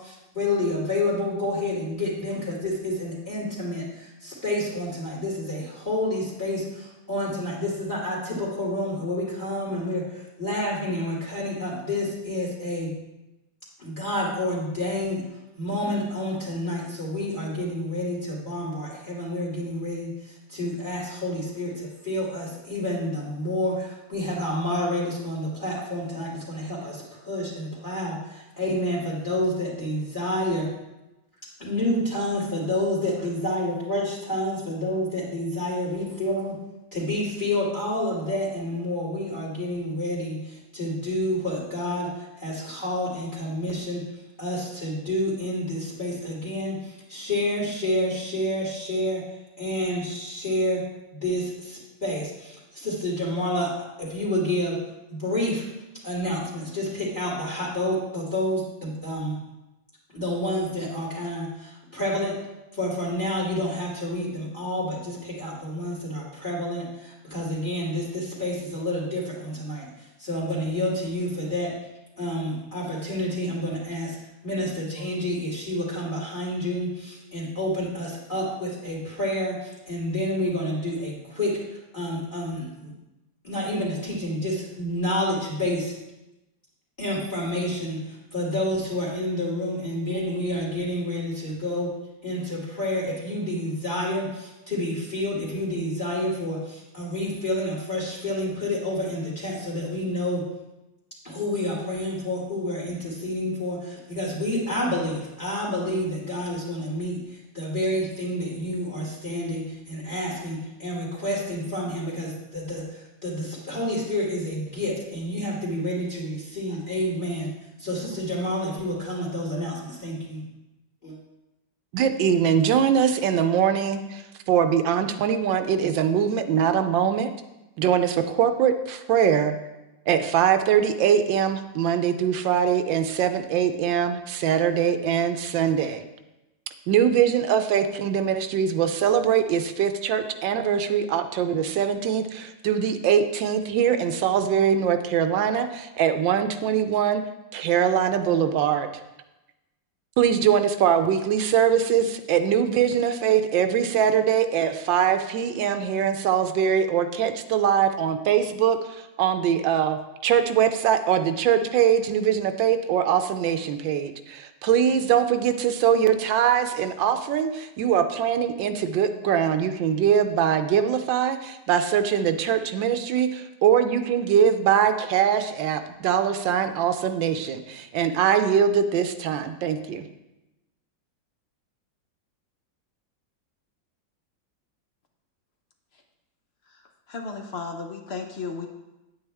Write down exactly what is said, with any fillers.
readily available. Go ahead and get them, because this is an intimate space on tonight. This is a holy space on tonight. This is not our typical room where we come and we're laughing and we're cutting up. This is a God-ordained moment on tonight. So we are getting ready to bombard heaven. We're getting ready to ask Holy Spirit to fill us even the more. We have our moderators on the platform tonight that's going to help us push and plow. Amen. For those that desire new tongues, for those that desire fresh tongues, for those that desire refilling, to be filled, all of that and more. We are getting ready to do what God has called and commissioned us to do in this space. Again, share, share, share, share, and share this space. Sister Jamarla, if you would give brief announcements, just pick out the hot those, those the, um, the ones that are kind of prevalent. For, for now, you don't have to read them all, but just pick out the ones that are prevalent, because again, this, this space is a little different from tonight. So I'm going to yield to you for that um, opportunity. I'm going to ask Minister Tangi if she will come behind you and open us up with a prayer, and then we're going to do a quick, um, um, not even a teaching, just knowledge-based information for those who are in the room, and then we are getting ready to go into prayer. If you desire to be filled, if you desire for a refilling, a fresh filling, put it over in the chat so that we know who we are praying for, who we're interceding for, because we, I believe, I believe that God is going to meet the very thing that you are standing and asking and requesting from Him, because the, the The, the Holy Spirit is a gift, and you have to be ready to receive. Amen. So, Sister Jamarla, if you will come with those announcements. Thank you. Good evening. Join us in the morning for Beyond twenty-one. It is a movement, not a moment. Join us for corporate prayer at five thirty a.m. Monday through Friday and seven a.m. Saturday and Sunday. New Vision of Faith Kingdom Ministries will celebrate its fifth church anniversary October the seventeenth through the eighteenth here in Salisbury, North Carolina at one twenty-one Carolina Boulevard. Please join us for our weekly services at New Vision of Faith every Saturday at five p.m. here in Salisbury, or catch the live on Facebook on the uh, church website or the church page, New Vision of Faith, or Awesome Nation page. Please don't forget to sow your tithes and offering. You are planting into good ground. You can give by Givelify by searching the church ministry, or you can give by Cash App, dollar sign Awesome Nation. And I yield at this time. Thank you. Heavenly Father, we thank you. We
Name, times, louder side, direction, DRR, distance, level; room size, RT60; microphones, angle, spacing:
voice 1, 0.4-3.8 4.4-6.6 7.1-10.0 10.4-12.9 13.8-15.2 15.6-20.1 20.6-21.7 22.1-23.7 24.1-26.9 27.3-28.1 28.6-30.7 31.6-36.5 36.9-40.4 40.7-42.1 42.4-44.0 44.4-46.7 47.1-49.2 49.6-50.8 51.2-51.4 52.0-52.2 52.8-53.7 54.1-54.7 55.2-55.6 56.0-59.3 60.1-61.5 61.9-62.3 62.8-65.0 65.4-66.8 67.3-69.8 70.3-71.7 72.2-74.1 74.4-76.9 77.3-79.5 79.9-81.1 81.4-81.5 81.9-82.6 83.5-85.8 87.0-88.0 88.3-91.9 92.2-94.2 94.7-96.6 97.0-100.4 101.3-103.0 103.2-103.8 104.1-107.1 107.6-109.6 109.9-110.6 110.8-112.8 113.2-117.5 117.8-119.7 120.0-120.4, left 1 dB, 25° left, -5 dB, 2.4 m, -28 dB
voice 2, 121.9-127.3 127.8-129.6 130.1-136.0 136.9-147.2 147.5-148.9 150.2-180.1, right 8 dB, 80° right, 9 dB, 1.3 m, -22 dB
voice 3, 186.7-188.7, left 4 dB, 50° left, 4 dB, 0.7 m, -35 dB
9.4 x 9.0 x 3.4 m, 0.98 s
omnidirectional pair, 2.1 m